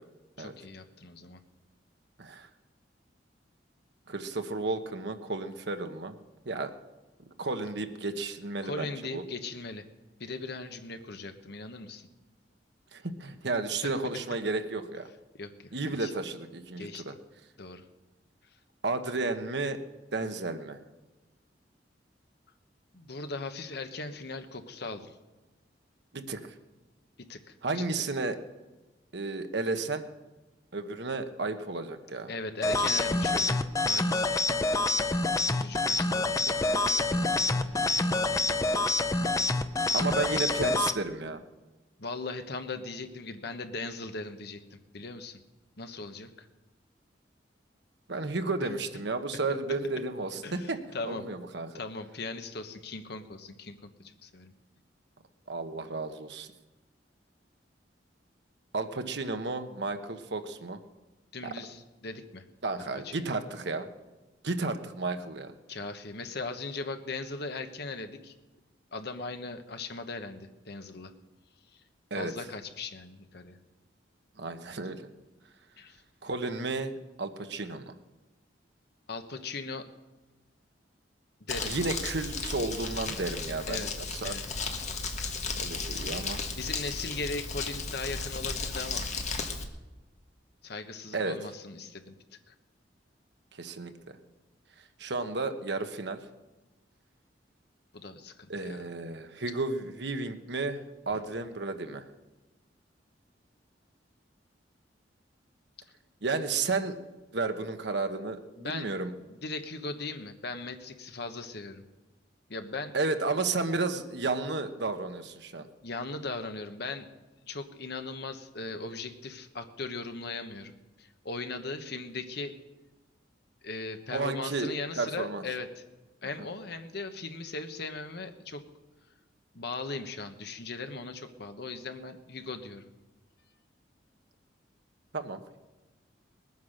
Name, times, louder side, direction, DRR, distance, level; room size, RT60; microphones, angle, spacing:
voice 1, 0.4-1.4 8.6-9.8 10.2-12.1 13.8-13.9 15.4-15.7 16.0-16.1 16.8-17.0 17.6-17.8 22.9-25.2 27.2-28.0 32.3-34.4 35.5-36.6 37.5-37.9 42.0-45.4 45.8-46.5 49.5-49.6 49.8-49.9 50.4-51.3 51.7-54.5 61.3-62.4 63.0-63.3 65.7-68.3 68.9-71.1 71.7-71.8 72.1-73.6 75.8-76.0 79.1-79.9 81.5-81.7 83.7-84.4 86.6-89.1 90.6-92.2 92.5-92.6 97.9-98.9 101.1-101.2 108.6-108.9 109.3-111.8 112.5-112.9 115.8-117.1 117.5-120.7 121.0-122.5 123.6-125.8 126.2-128.6 129.5-132.8, left 3 dB, 60° left, 7 dB, 1.2 m, -39 dB
voice 2, 4.1-6.2 6.4-6.7 7.4-9.2 12.9-15.1 15.7-17.1 18.8-19.8 20.1-20.8 26.1-26.5 27.6-28.4 29.1-30.1 30.7-32.3 39.9-41.4 48.1-50.8 51.1-51.8 55.5-56.5 58.7-60.8 62.6-63.9 64.4-65.5 72.1-72.3 74.4-75.1 76.2-77.9 81.7-83.8 84.2-84.3 85.6-86.4 91.1-91.4 93.6-93.9 95.0-96.2 98.5-102.1 106.2-107.0 107.3-109.1 112.9-115.7 124.1-124.7 125.0-125.4 126.4-126.5 135.1-135.6, right 3 dB, 65° right, 7 dB, 1.2 m, -32 dB
sound 1, 32.6-41.0, left 2 dB, 20° left, 0.6 m, -27 dB
Crumpling crinkling, 81.5-89.6, left 4 dB, 40° left, 1.5 m, -35 dB
20.5 x 9.4 x 6.5 m, 1.2 s
head